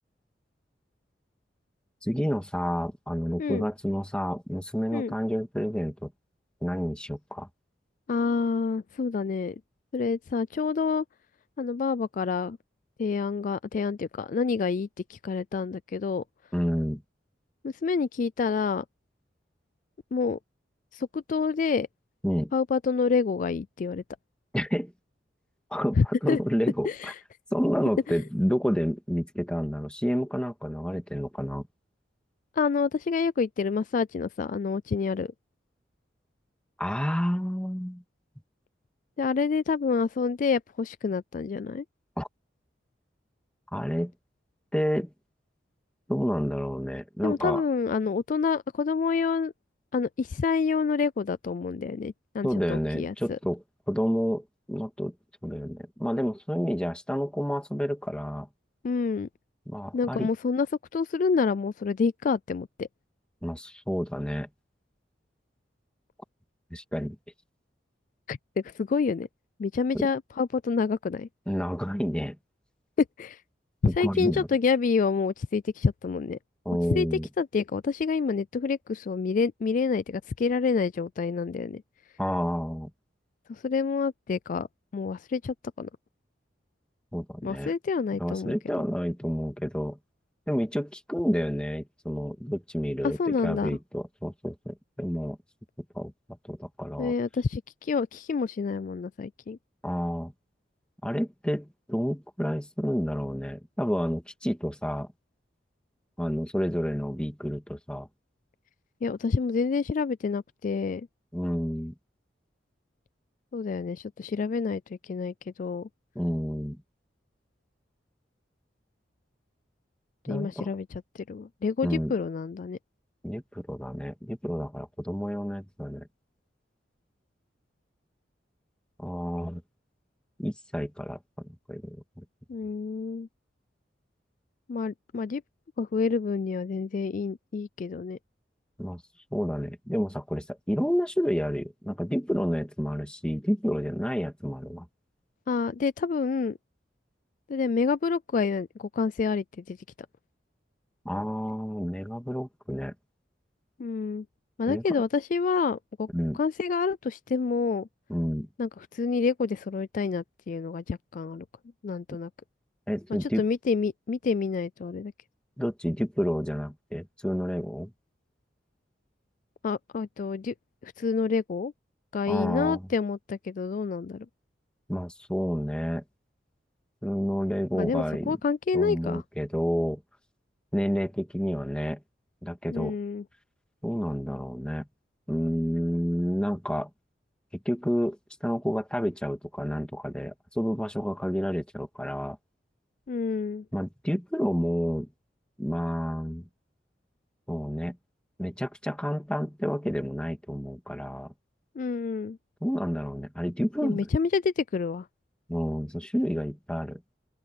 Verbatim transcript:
次のさ、あの、6うん、月のさ、娘のうん。誕生日プレゼント何にしよっか。ああ、そうだね。それさ、ちょうど、あの、ばあばから提案が、提案っていうか、何がいいって聞かれたんだけど、うん、娘に聞いたら、もう、即答で、うん。パウパトのレゴがいいって言われた。パパトのレゴ。そんなのってどこで見つけたんだろう？ シーエム かなんか流れてんのかな？あの、私がよく行ってるマッサージのさ、あの、お家にある。あで、あれで多分遊んで、やっぱ欲しくなったんじゃない？あ、あれってどうなんだろうね。でも多なんか、分、あの、大人、子供用、あの、いっさい用のレゴだと思うんだよね。あの、そうちょっと大きいだよね。やつ。ちょっと子供のと、そうだよね。まあでもそういう意味じゃ下の子も遊べるから、うん。まああり、なんかもうそんな即答するんならもうそれでいいかって思って。まあそうだね。確かに。てかすごいよね。めちゃめちゃパウパト長くない？長いね。最近ちょっとギャビーはもう落ち着いてきちゃったもんね。お落ち着いてきー、たっていうか、私が今ネットフレックスを見れ、見れないっていうか、つけられない状態なんだよね。ああ、そうそれもあってか、もう忘れちゃったかな。そうだ忘ね。れてはないと忘れては思うけど。ないと思うけど、でも一応聞くんだよね。その、どっち見あ、そうるってギャなんだ。ビーと。そうそうそう。でも、スーパーパトだから。えー私、聞きは、聞きもしないもんな、最近。ああ、あれってどんくらいするんだろうね。多分あの、基地とさ、あの、それぞれのビークルとさ、いや、私も全然調べてなくて、うん、そうだよね。ちょっと調べないといけないけど、うん、で今調なんか、べちゃってるわ。レゴうん、デュプロなんだね。デュプロだね。デュプロだから子供用のやつだね。ああ、いっさいからとかなんかいろいろ。うーん。まあ、まあ、デュプロが増える分には全然いい、いいけどね。まあ、そうだね。でもさ、これさ、いろんな種類あるよ。なんかディプロのやつもあるし、ディプロじゃないやつもあるわ。あ、で、多分、で、メガブロックは互換性ありって出てきた。あー、メガブロックね。うん。まあ、だメガ、けど私は互うん、換性があるとしても、うん。なんか普通にレゴで揃えたいなっていうのが若干あるかな。なんとなく。え、まあ、ちょっとディ、見てみ、見てみないとあれだけどっちディプロじゃなくて、普通のレゴ？ど。あ、あと、デュ普通のレゴがいいなっああて思ったけど、どうなんだろー、まあそうね。普通のレう。まあでもゴがいいそこは関係とないか。思うけど、年齢的にはね。だけど、うん。どうなんだろうね。うーん、なんか、結局、下の子が食べちゃうとかなんとかで遊ぶ場所が限られちゃうから、うん。まあ、デュプロも、まあ、そうね。めちゃくちゃ簡単ってわけでもないと思うから、うん。どうなんだろうね。あれ、デュプロの、でもめちゃめちゃ出てくるわ。もう、そう、種類がいっぱいある。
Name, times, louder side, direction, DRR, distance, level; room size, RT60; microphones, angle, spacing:
voice 1, 2.0-6.1 6.6-7.5 16.5-17.0 22.2-22.5 24.5-24.9 25.7-27.1 27.5-31.6 36.8-38.0 42.2-42.3 43.7-44.1 44.7-45.1 46.1-47.6 52.4-55.1 55.4-58.5 59.7-60.3 63.4-64.5 66.7-67.2 69.9-70.1 71.5-72.4 73.9-74.5 76.7-77.3 82.2-82.9 87.1-87.7 88.2-90.0 90.5-95.4 95.9-96.1 96.5-97.1 99.8-100.3 101.0-105.1 106.2-108.1 111.3-111.9 116.2-116.8 120.3-120.7 121.8-122.1 123.2-126.1 129.0-129.6 130.4-132.2 138.8-139.0 139.3-144.9 151.1-152.9 154.7-154.8 156.1-156.4 158.1-158.5 162.9-163.4 165.6-167.9 172.3-172.8 174.9-176.0 177.0-178.4 178.7-180.0 180.7-182.0 182.4-183.0 183.8-184.9 185.3-186.9 187.7-192.4 193.7-195.1 195.6-196.5 197.5-198.0 198.4-201.3 202.6-204.1 205.5-207.0, equal, 5° left, 2.1 m, -30 dB
voice 2, 8.1-9.6 9.9-11.0 11.6-12.6 13.0-16.2 17.6-18.8 20.1-20.4 20.9-21.9 22.5-24.0 26.0-26.4 26.8-27.2 28.1-28.2 32.6-35.3 39.2-41.8 47.2-49.5 49.9-53.4 58.8-59.3 59.9-60.7 60.9-62.9 68.3-69.3 69.6-71.3 73.0-73.4 73.9-76.4 76.9-77.1 77.4-81.8 83.5-84.7 84.9-85.9 87.4-88.5 93.0-93.8 97.0-99.6 109.0-111.1 113.5-115.3 115.6-115.9 120.3-122.8 132.5-133.3 134.7-135.4 135.8-138.2 145.5-146.6 147.5-149.8 153.8-154.2 154.6-156.1 156.4-157.9 158.6-161.4 161.8-162.3 163.2-165.1 169.6-170.5 170.8-171.7 172.1-174.3 177.7-179.2 182.7-183.2 193.1-193.6 201.8-202.4 203.8-205.1, left 5 dB, 45° left, 0.3 m, -28 dB
open air
head